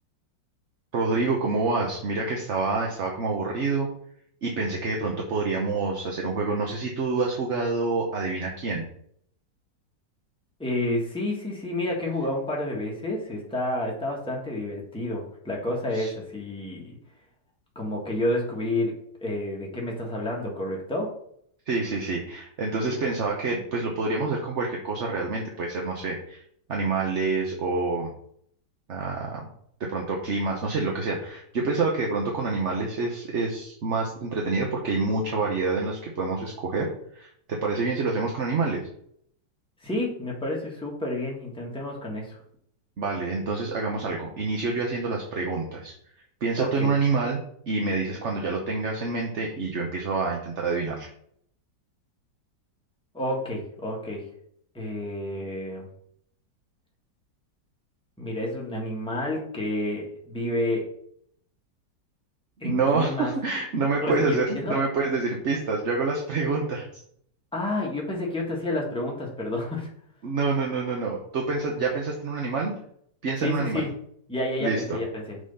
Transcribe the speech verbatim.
Rodrigo, ¿cómo vas? Mira que estaba, estaba como aburrido y pensé que de pronto podríamos hacer un juego. No sé si tú has jugado Adivina quién. Eh, sí, sí, sí, mira que he jugado un par de veces, está, está bastante divertido. La cosa es así, como que yo descubrir eh, de qué me estás hablando, ¿correcto? Sí, sí, sí. Entonces pensaba que pues lo podríamos hacer con cualquier cosa realmente. Puede ser, no sé, animales o ah, de pronto climas, no sé, lo que sea. Yo pensaba que de pronto con animales es, es más entretenido porque hay mucha variedad en las que podemos escoger. ¿Te parece bien si lo hacemos con animales? Sí, me parece súper bien, intentemos con eso. Vale, entonces hagamos algo. Inicio yo haciendo las preguntas. Piensa tú Ok, en un animal y me dices cuando ya lo tengas en mente y yo empiezo a intentar adivinarlo. ok, ok. Eh, Mira, es un animal que vive en No, climas... no me ¿Puedes puedes decir que hacer, no me no? puedes decir pistas, yo hago las preguntas. Ah, yo pensé que yo te hacía las preguntas, perdón. No, no, no, no, no. ¿Tú piensas, ya pensaste en un animal? Piensa en Sí, un sí, animal. sí, ya, ya, ya pensé, ya Listo. pensé.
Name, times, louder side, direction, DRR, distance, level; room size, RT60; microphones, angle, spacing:
voice 1, 0.9-3.9 4.4-8.9 15.9-16.1 21.7-26.4 26.7-28.1 28.9-29.5 29.8-38.9 43.0-45.9 46.4-47.4 47.7-51.1 62.6-66.9 70.2-72.7 73.2-73.8 74.6-75.0, right 3 dB, 50° right, 0 dB, 1.1 m, -27 dB
voice 2, 10.6-17.0 17.7-21.1 39.8-42.4 46.6-46.9 53.1-54.2 54.7-55.9 58.2-60.9 62.6-63.3 64.0-64.8 67.5-69.9 73.4-73.9 74.3-75.4, left 1 dB, 5° left, -2 dB, 1.4 m, -30 dB
6.4 x 4.1 x 5.4 m, 0.67 s
omnidirectional pair, 2.0 m